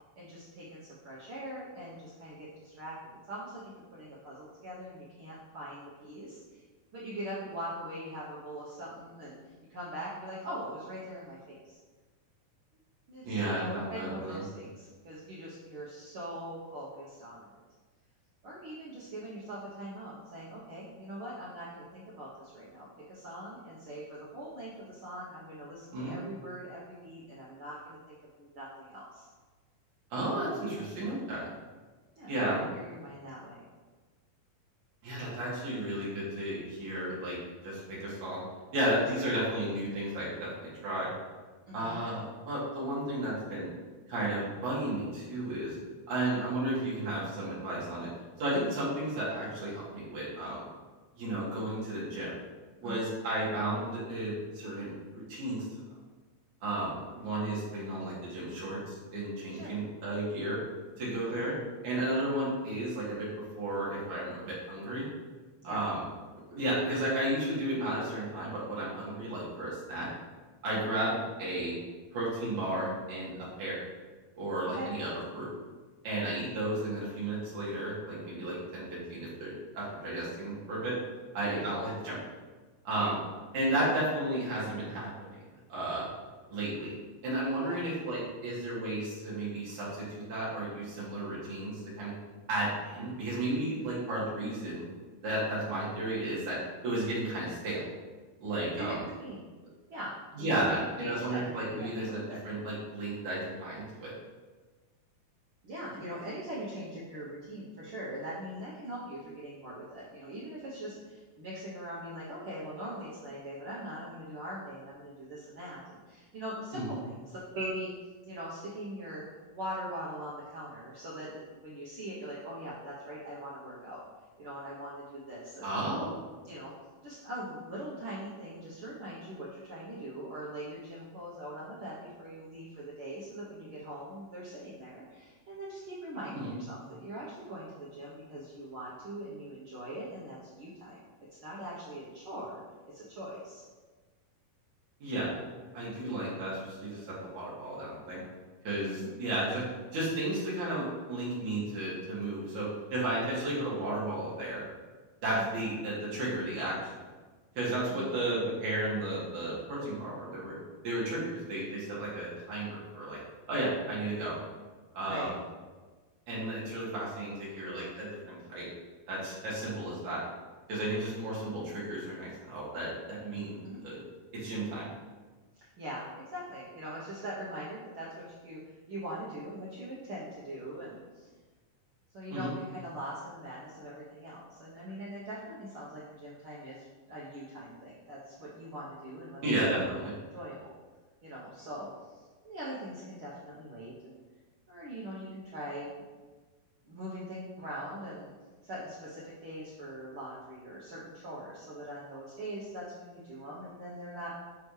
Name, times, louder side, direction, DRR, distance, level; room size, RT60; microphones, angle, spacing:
voice 1, 0.2-3.5 3.9-6.6 6.9-9.4 9.7-11.8 13.1-17.6 18.4-29.3 32.2-33.6 41.7-42.0 52.8-53.0 59.5-59.7 61.3-61.5 65.6-65.8 70.7-70.9 74.6-74.9 81.5-81.8 83.0-83.1 86.6-86.9 87.7-87.8 98.8-99.4 99.9-100.1 100.4-102.4 105.6-117.9 118.2-119.2 119.5-124.0 124.4-125.7 126.4-126.7 127.0-141.0 141.4-142.6 142.9-143.6 148.8-149.1 155.3-155.4 157.9-158.1 165.1-165.3 173.6-173.8 175.8-178.6 178.9-181.3 182.1-189.4 189.7-190.7 191.2-191.9 192.1-194.2 194.7-195.9 196.8-198.3 198.6-204.3, right 1 dB, 85° right, -7 dB, 1.1 m, -42 dB
voice 2, 13.2-14.4 25.9-26.1 30.1-31.5 32.3-32.6 35.0-37.4 37.6-38.4 38.7-41.1 41.7-43.7 44.1-45.8 46.1-48.1 48.4-50.7 51.1-52.3 52.8-55.7 56.6-60.6 61.0-61.5 61.8-63.3 63.6-65.0 65.6-66.0 66.3-70.1 70.6-71.8 72.1-73.3 73.6-73.8 74.4-75.5 76.0-81.0 81.3-82.2 82.9-83.1 83.5-85.1 85.7-86.0 86.5-87.0 87.2-92.1 92.5-94.9 95.2-96.6 96.8-97.8 98.4-99.0 100.3-104.1 116.7-116.9 125.6-126.2 136.3-136.5 145.0-145.3 145.7-148.2 148.6-149.6 149.9-154.6 155.2-157.0 157.6-160.5 160.8-163.2 163.5-164.4 164.9-165.3 166.3-168.7 169.1-170.2 170.7-174.0 174.4-174.9 182.3-182.5 189.4-190.1, right 1 dB, 60° right, -7 dB, 3.5 m, -33 dB
9.2 x 4.8 x 3.3 m, 1.3 s
omnidirectional pair, 4.1 m